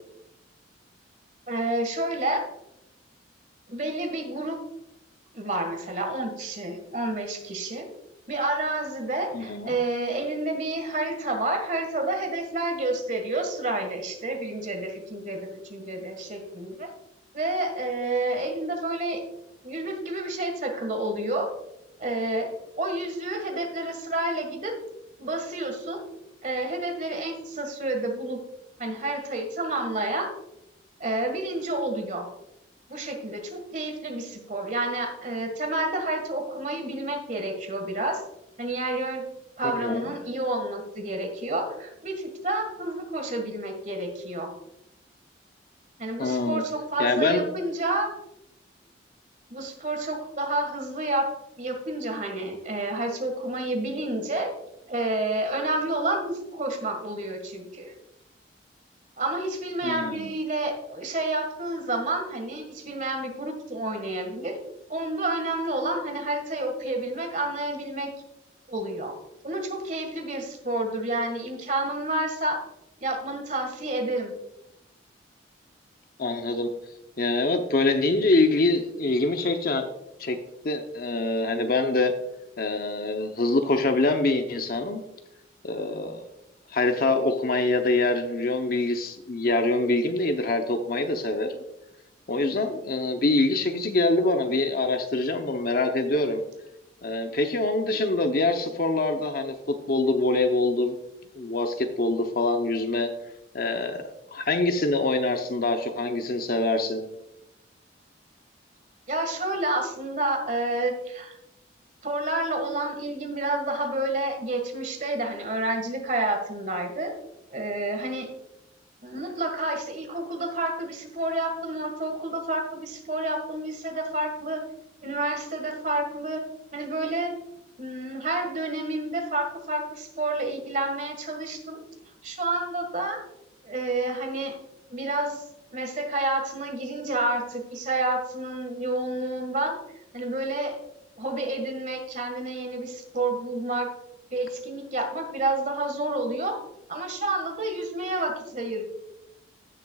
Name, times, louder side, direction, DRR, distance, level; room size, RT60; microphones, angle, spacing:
voice 1, 1.5-2.4 3.7-4.6 5.3-7.9 8.3-16.9 17.3-19.2 19.6-21.5 22.0-22.5 22.8-24.7 25.2-26.0 26.4-28.4 28.8-30.3 31.0-32.3 32.9-38.2 38.6-39.2 39.6-44.5 46.0-48.1 49.5-51.3 51.6-54.5 54.9-57.9 59.2-64.6 64.9-68.1 68.7-69.1 69.4-72.6 73.0-74.3 109.1-111.4 112.0-117.1 117.5-118.3 119.0-124.6 125.0-126.4 126.7-127.3 127.8-131.8 132.2-133.2 133.6-134.5 134.9-135.4 135.7-139.7 140.1-140.7 141.2-143.9 144.3-146.6 146.9-148.8, right 2 dB, 45° right, 5 dB, 1.7 m, -29 dB
voice 2, 9.3-9.8 39.8-40.0 46.2-46.6 47.0-47.4 59.8-60.3 76.2-76.7 77.2-79.8 80.2-80.4 80.6-82.1 82.6-85.0 85.6-86.2 86.7-91.6 92.3-96.4 97.0-101.0 101.4-103.1 103.5-104.0 104.3-107.1, left 2 dB, 50° left, 6 dB, 0.7 m, -25 dB
16.0 x 6.7 x 2.3 m, 0.87 s
head